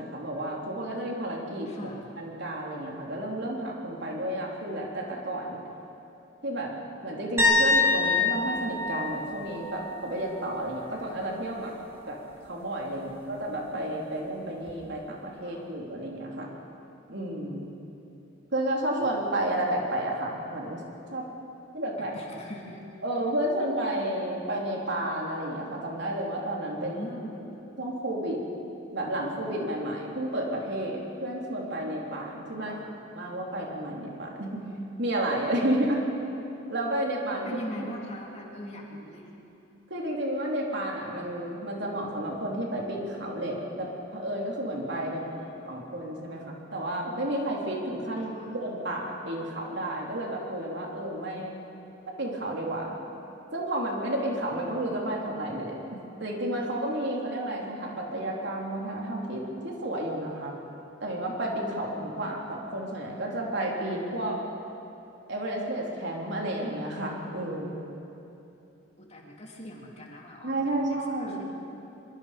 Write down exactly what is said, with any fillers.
นะคะบอกว่าทุกคนก็จะมีภารกิจอันกลางอะไรเงี้ยค่ะก็เริ่มเริ่มหักคนไปด้วยยากขึ้นแหละแต่แต่ก่อนที่แบบเหมือนจริงๆมีเพื่อนอีกคนนึงที่ค่อนข้างสนิทกันช่วงนี้แบบเขาไปเรียนต่ออะไรเงี้ยก็จะไปเที่ยวแบบแบบเขาบ่อยเลยก็จะแบบไปไปนู่นไปนี่ไปต่างประเทศอยู่อะไรเงี้ยค่ะอืมเพื่อนก็ชอบชวนไปอะไรแปลกๆอะค่ะเหมือนชอบที่แปลกๆเออเพื่อนชวนไปไปเนปาลอะไรอย่างเงี้ยค่ะจำได้เลยว่าตอนนั้นเป็นช่วงโควิดแบบหลังโควิดใหม่ๆเพิ่งเปิดประเทศเพื่อนชวนไปเนปาลที่บ้านมาว่าไปทำไมเนปาลมีอะไรอะไรอย่างเงี้ยแล้วไปเนปาลเป็นยังไงบ้างคะเอออยากรู้เลยคือจริงๆว่าเนปาลอ่ะมันมันจะเหมาะสำหรับคนที่ไปปีนเขาเหล็กแต่เผอิญก็คือเหมือนไปกันสองคนใช่ไหมคะแต่ว่าไม่มีใครฟิตถึงขั้นเดินป่าปีนเขาได้ก็เลยแบบเผอิญว่าเออไม่ไม่ปีนเขาดีกว่าซึ่งพอมันไม่ได้ปีนเขามันก็ไม่รู้จะไปทำอะไรเลยแต่จริงๆมันเขาก็มีเขาเรียกอะไรสถาปัตยกรรมวัฒนธรรมที่ที่สวยอยู่นะคะแต่เห็นว่าไปปีนเขาถึงกว่าคนส่วนใหญ่ก็จะไปปีนพวกเอเวอเรสต์เบสแคมป์อะไรอย่างเงี้ยค่ะเออแต่มันก็เสี่ยงเหมือนกันนะใช่ใช่ใช่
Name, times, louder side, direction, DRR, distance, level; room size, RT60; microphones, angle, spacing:
voice 1, 0.0-1.9 2.2-5.6 6.4-6.7 7.0-11.8 12.1-12.2 12.4-16.5 17.1-17.7 18.5-20.8 21.1-21.3 21.7-22.1 23.0-27.0 27.8-28.4 28.9-32.8 33.2-34.6 35.0-36.0 36.7-37.6 39.9-45.2 45.6-51.5 52.2-52.9 53.5-55.8 56.2-60.6 61.0-64.4 65.3-67.8 70.4-71.4, right 1 dB, 65° right, -2 dB, 3.6 m, -31 dB
voice 2, 1.6-2.1 12.9-13.4 15.4-15.7 19.2-19.4 22.0-22.8 26.8-27.5 32.7-32.9 35.8-35.9 37.4-39.3 45.1-45.8 48.2-48.5 69.0-71.5, equal, 35° left, -1 dB, 3.0 m, -42 dB
sound 1, 7.4-11.1 11.4-11.8 14.7-14.8, left 3 dB, 15° right, 3.2 m, -27 dB
24.5 x 23.5 x 5.2 m, 2.8 s
head